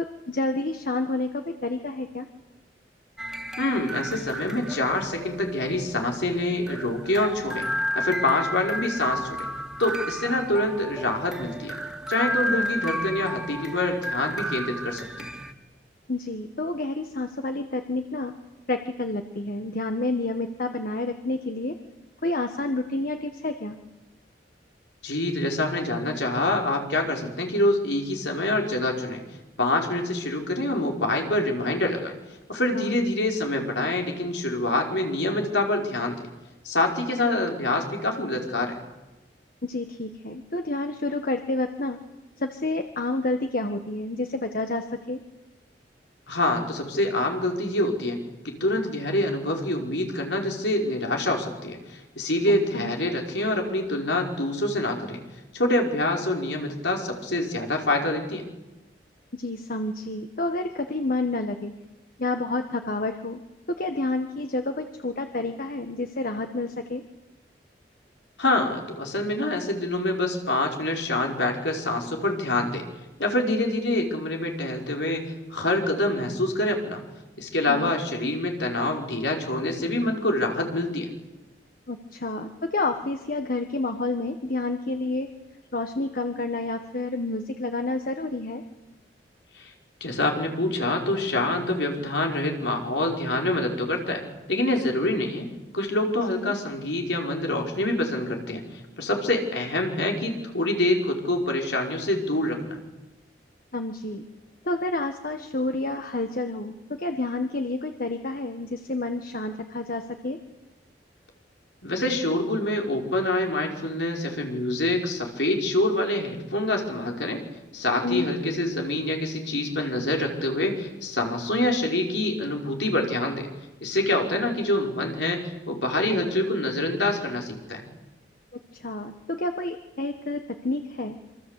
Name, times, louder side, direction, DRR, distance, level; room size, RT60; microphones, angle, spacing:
voice 1, 0.0-2.2 12.5-12.8 16.1-18.3 18.7-21.7 22.2-23.8 32.7-32.9 39.6-42.0 42.4-45.2 52.7-53.1 59.3-61.7 62.2-63.4 63.7-67.0 77.7-77.9 81.9-85.3 85.7-88.6 96.4-96.5 103.7-104.3 104.6-110.4 118.0-118.2 128.7-131.2, left 2 dB, 55° left, 6 dB, 1.5 m, -29 dB
sound 1, 3.2-15.5, equal, ahead, 2.4 m, -32 dB
voice 2, 3.6-7.7 8.0-9.5 9.8-11.8 12.1-15.3 25.0-29.2 29.6-32.2 32.5-36.3 36.6-38.8 46.3-48.2 48.4-55.2 55.5-58.5 68.4-72.9 73.2-77.0 77.4-81.1 89.6-89.7 90.0-95.5 95.7-102.8 111.8-117.4 117.7-123.5 123.8-127.8, left 1 dB, 90° left, 1 dB, 5.1 m, -26 dB
27.5 x 25.0 x 8.3 m, 1.1 s
head